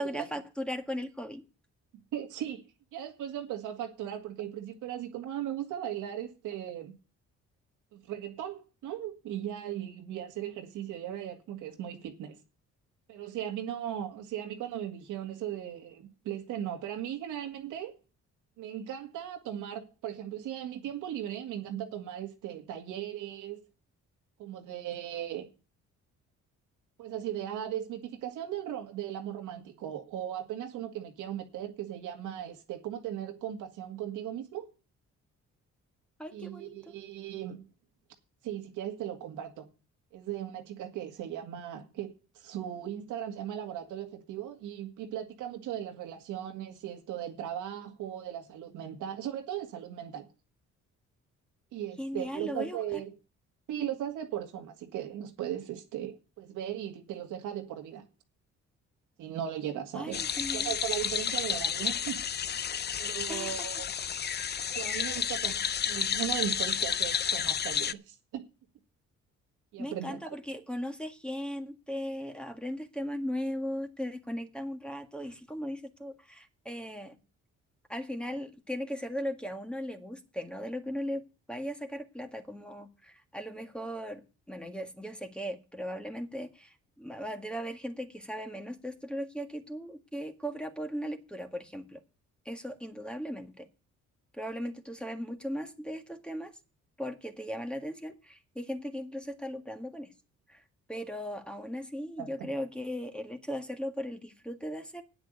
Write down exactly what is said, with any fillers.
logra facturar con el hobby. Sí, ya después empezó a facturar porque al principio era así como, ah, me gusta bailar este pues, reggaetón, ¿no? Y ya, y, y hacer ejercicio, y ahora ya como que es muy fitness. Pero sí, a mí no, sí, a mí cuando me dijeron eso de PlayStation, no, pero a mí generalmente me encanta tomar, por ejemplo, sí, en mi tiempo libre me encanta tomar este talleres como de pues así de ah, desmitificación del, ro- del amor romántico o apenas uno que me quiero meter que se llama este cómo tener compasión contigo mismo Ay, qué bonito. y sí, si quieres te lo comparto. Es de una chica que se llama, que su Instagram se llama Laboratorio Efectivo y, y platica mucho de las relaciones y esto del trabajo, de la salud mental, sobre todo de salud mental. Y este, Genial, lo los voy a buscar. hace, sí, los hace por Zoom, así que nos puedes este, pues ver y te los deja de por vida, si no lo llegas a Ay, ver. Ya genial. sabes, por la diferencia de horario. Pero sí, a mí me gusta, tom- uno de mis hobbies que hacer es tomar talleres y Me aprender. encanta porque conoces gente, aprendes temas nuevos, te desconectas un rato y sí, como dices tú, eh, al final tiene que ser de lo que a uno le guste, no de lo que uno le vaya a sacar plata, como a lo mejor, bueno, yo, yo sé que probablemente va- va- debe haber gente que sabe menos de astrología que tú, que cobra por una lectura, por ejemplo. Eso indudablemente. Probablemente tú sabes mucho más de estos temas porque te llaman la atención y hay gente que incluso está lucrando con eso. Pero aún así, yo creo que el hecho de hacerlo por el disfrute de hacer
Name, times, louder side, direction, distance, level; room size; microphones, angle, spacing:
voice 1, 0.0-1.4 36.2-36.7 52.0-53.0 59.9-60.8 63.3-63.7 69.8-77.2 77.9-92.0 92.5-93.7 94.3-96.6 97.0-100.1 100.5-100.6 100.9-105.0, equal, 5° left, 1.8 m, -38 dB
voice 2, 2.1-2.6 2.9-6.9 7.9-12.4 13.1-17.9 18.6-23.6 24.4-25.5 27.0-34.6 36.3-37.6 38.4-39.6 40.1-50.3 51.7-53.1 53.7-58.0 59.2-62.2 62.9-63.9 64.8-65.6 65.9-68.4 69.7-70.2 102.2-102.5, right 10 dB, 90° right, 1.9 m, -37 dB
sound 1, 60.1-67.9, left 8 dB, 35° left, 0.5 m, -31 dB
9.0 x 8.1 x 8.0 m
cardioid pair, 90°, 30 cm